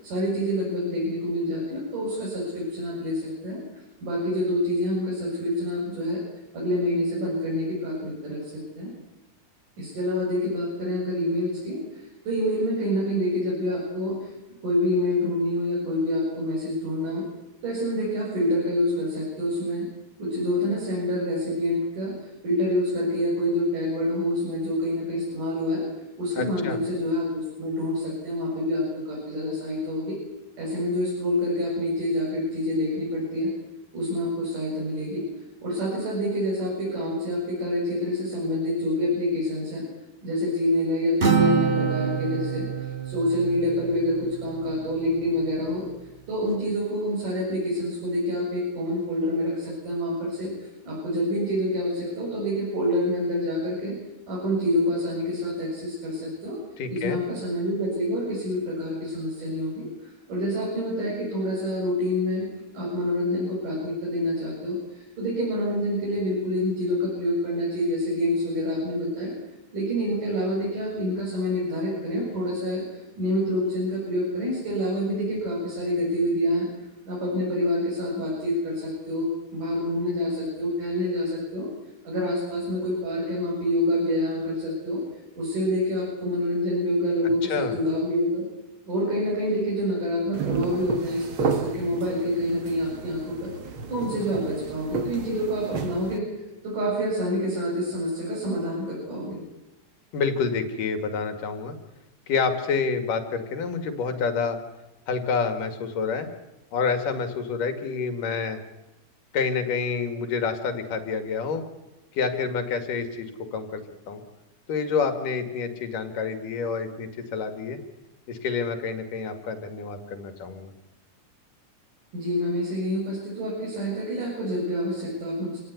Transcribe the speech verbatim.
सारी चीज़ें लगभग देखने को मिल जाती हैं, तो उसका सब्सक्रिप्शन आप ले सकते हैं। बाकी जो दो चीज़ें हैं उनका सब्सक्रिप्शन आप जो है अगले महीने से बंद करने की प्राथमिकता रख सकते हैं। इसके अलावा देखिए बात करें अगर ईमेल्स की, तो ईमेल में कहीं ना कहीं देखिए जब भी आपको कोई भी ईमेल ढूंढनी हो या कोई भी आपको मैसेज ढूंढना हो, तो ऐसे में देखिए आप फिल्टर का यूज़ कर सकते हो। उसमें कुछ जो होता है ना सेंडर रेसिपिएंट का फिल्टर यूज़ करके, या कोई जो टैग वर्ड हो उसमें जो कहीं ना कहीं इस्तेमाल हुआ है उसके अच्छा। माध्यम से जो है आप उसमें ढूंढ सकते हैं। वहाँ पे भी आपको काफ़ी ज़्यादा सहायता होगी। ऐसे में जो स्क्रॉल करके आप नीचे जाकर चीज़ें देखनी पड़ती हैं, उसमें आपको सहायता मिलेगी। और साथ ही साथ देखिए जैसे आपके काम से, आपके कार्य क्षेत्र से संबंधित जो भी एप्लीकेशंस हैं, जैसे जीमेल है या फिर अन्य प्रकार के जैसे सोशल मीडिया पर भी अगर कुछ काम का आता हो, लिंक्डइन वगैरह हो, तो उन चीज़ों को, उन सारे एप्लीकेशंस को देखिए आप एक कॉमन फ़ोल्डर में रख सकते हैं। वहाँ पर से आपको जब भी इन चीज़ों की आवश्यकता हो, तो देखिए फ़ोल्डर में अंदर जा कर के आप उन चीज़ों को आसानी के साथ एक्सेस कर सकते हो। ठीक इसमें है। आपका समय भी बचेगा और किसी भी प्रकार की समस्या नहीं होगी। और जैसा आपने बताया कि थोड़ा-सा रूटीन में आप मनोरंजन को प्राथमिकता देना चाहते हो, तो देखिए मनोरंजन के लिए बिल्कुल इन चीज़ों का प्रयोग करना चाहिए, जैसे गेम्स वगैरह आपने बताया। लेकिन इनके अलावा देखिए आप इनका समय निर्धारित करें, थोड़ा-सा नियमित रूप से इनका प्रयोग करें। इसके अलावा भी देखिए काफ़ी सारी गतिविधियाँ हैं। आप अपने परिवार के साथ बातचीत कर सकते हो, बाहर घूमने जा सकते हो, टहलने जा सकते हो। अगर आस-पास में कोई पार्क है, वहाँ पे योगा व्यायाम कर सकते हो। उससे भी देखिए आपको मनोरंजन भी होगा, लोगों के अच्छा। साथ जुड़ाव भी होगा। और कहीं न कहीं देखिए जो नकारात्मक प्रभाव भी होते हैं, खास करके मोबाइल के कहीं न कहीं आपकी आँखों पर, तो उनसे जो आप बच पाओगे। तो इन चीज़ों को आप अपनाओगे, तो काफ़ी आसानी के साथ इस समस्या का समाधान कर पाओगे। बिल्कुल, देखिए बताना चाहूँगा कि आपसे बात करके ना मुझे बहुत ज़्यादा हल्का महसूस हो रहा है, और ऐसा महसूस हो रहा है कि मैं कहीं न कहीं मुझे रास्ता दिखा दिया गया हो कि आखिर मैं कैसे इस चीज़ को कम कर सकता हूँ। तो ये जो आपने इतनी अच्छी जानकारी दी है और इतनी अच्छी सलाह दी है, इसके लिए मैं कहीं न कहीं आपका धन्यवाद करना चाहूँगा। जी, मैं हमेशा यहीं उपस्थित हूँ आपकी सहायता के लिए। आपको जब भी आवश्यकता हो आप मुझसे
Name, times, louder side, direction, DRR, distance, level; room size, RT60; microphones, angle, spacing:
voice 1, 0.0-6.2 6.5-8.9 9.8-14.3 14.6-17.3 17.6-19.9 20.2-22.1 22.4-25.9 26.2-30.2 30.6-33.5 33.9-35.2 35.6-39.8 40.2-45.9 46.3-54.0 54.3-56.6 56.9-62.5 62.7-69.3 69.7-81.7 82.0-85.0 85.4-88.4 88.9-93.5 93.9-96.3 96.6-99.4 122.1-125.6, left 1 dB, 80° right, -4 dB, 8.9 m, -27 dB
voice 2, 26.4-26.8 56.8-57.2 87.4-87.8 100.1-101.8 102.3-104.6 105.1-106.3 106.7-108.6 109.3-111.6 112.1-114.2 114.7-117.8 118.3-120.7, left 5 dB, 90° left, 7 dB, 3.9 m, -28 dB
Acoustic guitar, 41.2-44.9, right 5 dB, 25° right, 1.3 m, -26 dB
sound 1, 90.3-96.2, right 6 dB, 50° right, 2.0 m, -32 dB
28.0 x 17.5 x 9.8 m, 1.0 s
omnidirectional pair, 3.7 m